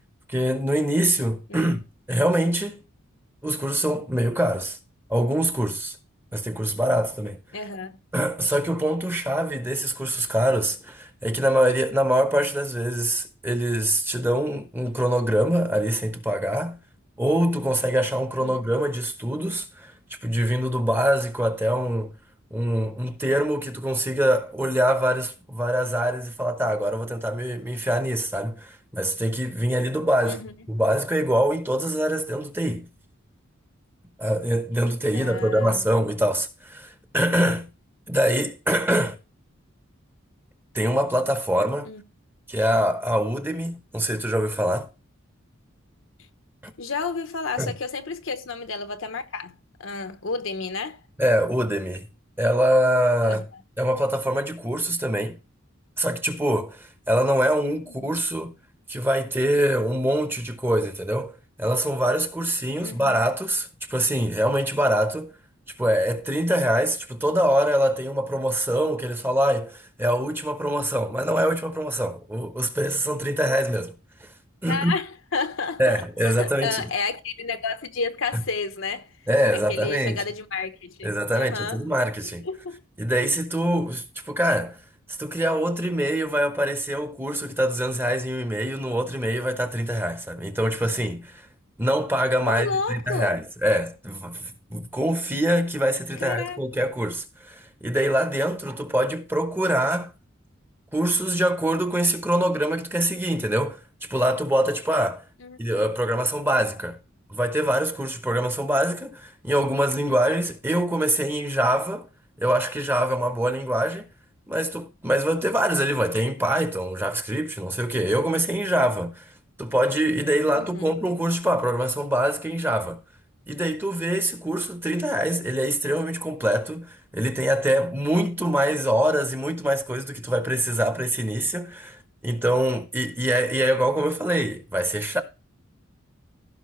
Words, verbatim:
Porque no início, realmente, os cursos são meio caros. Alguns cursos, mas tem cursos baratos também. Aham. Só que o ponto-chave desses cursos caros é que na maioria, na maior parte das vezes eles te dão um, um cronograma ali sem tu pagar, ou tu consegue achar um cronograma de estudos, tipo, de vindo do básico até um, um, um termo que tu consiga olhar várias, várias áreas e falar, tá, agora eu vou tentar me, me enfiar nisso, sabe? Mas tu tem que vir ali do básico. O Uhum. básico é igual em todas as áreas dentro do T I, ah, dentro do T I, da Ah, programação e tal. Daí. Tem uma plataforma hum. que é a, a Udemy, não sei se tu já ouviu falar. Já ouvi falar, só que eu sempre esqueço o nome dela, eu vou até marcar. Ah, Udemy, né? É, Udemy. Ah, Ela é uma plataforma de cursos também. Só que, tipo, ela não é um curso que vai ter um monte de coisa, entendeu? Elas são vários cursinhos uhum. baratos, tipo assim, realmente barato. Tipo, é, é trinta reais. Tipo, toda hora ela tem uma promoção que eles falam, ai, é a última promoção. Mas não é a última promoção. O- os preços são trinta reais mesmo. Ah, É, exatamente. Ah, é aquele negócio de escassez, né? É, Aquele jogada exatamente. de marketing. Exatamente, é tudo Aham. marketing. E daí se tu, tipo, cara, se tu criar outro e-mail, vai aparecer o curso que tá duzentos reais em um e-mail, no outro e-mail vai estar tá trinta reais, sabe? Então, tipo assim, não paga Ô, mais de trinta louco! reais. É, confia que vai ser trinta reais Caraca. qualquer curso. E daí lá dentro tu pode procurar cursos de acordo com esse cronograma que tu quer seguir, entendeu? Tipo, lá tu bota, tipo, ah, eh, programação básica. Vai ter vários cursos de programação básica em algumas linguagens. Eu comecei em Java, eu acho que Java é uma boa linguagem, mas, tu, mas vai ter vários ali, vai ter em Python, JavaScript, não sei o quê. Eu comecei em Java. Tu pode, e daí lá tu compra um Uhum. curso, tipo, ah, programação básica em Java. E daí tu vê esse curso, trinta reais, ele é extremamente completo. Ele tem até muito mais horas e muito mais coisas do que tu vai precisar para esse início. Então, e, e, é, e é igual como eu falei, vai ser chato.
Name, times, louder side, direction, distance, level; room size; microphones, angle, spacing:
voice 1, 0.3-2.8 3.4-4.8 5.1-6.0 6.3-7.4 8.1-16.8 17.2-22.1 22.5-30.4 30.7-32.9 34.2-37.7 38.1-39.2 40.7-41.9 42.5-44.9 47.6-47.7 51.2-52.1 52.4-53.4 53.8-55.4 56.0-58.5 58.9-65.3 65.8-73.9 74.2-74.3 74.6-74.9 75.8-76.8 78.3-78.4 79.3-80.2 81.0-82.5 83.0-84.8 85.2-91.4 91.8-100.1 100.9-103.8 104.1-105.2 105.6-107.0 107.3-112.1 112.4-114.1 114.5-119.3 119.6-123.0 123.5-135.2, equal, 10° right, 1.0 m, -24 dB
voice 2, 7.5-8.0 18.4-18.6 30.2-30.5 35.1-35.8 41.8-42.0 46.8-49.5 49.8-51.0 53.2-53.4 57.9-58.1 62.8-63.1 74.7-79.1 79.7-81.8 82.4-82.8 92.4-93.3 96.2-96.6 105.4-105.6 120.5-120.9, left 4 dB, 70° left, 1.0 m, -31 dB
16.0 x 5.6 x 3.2 m
head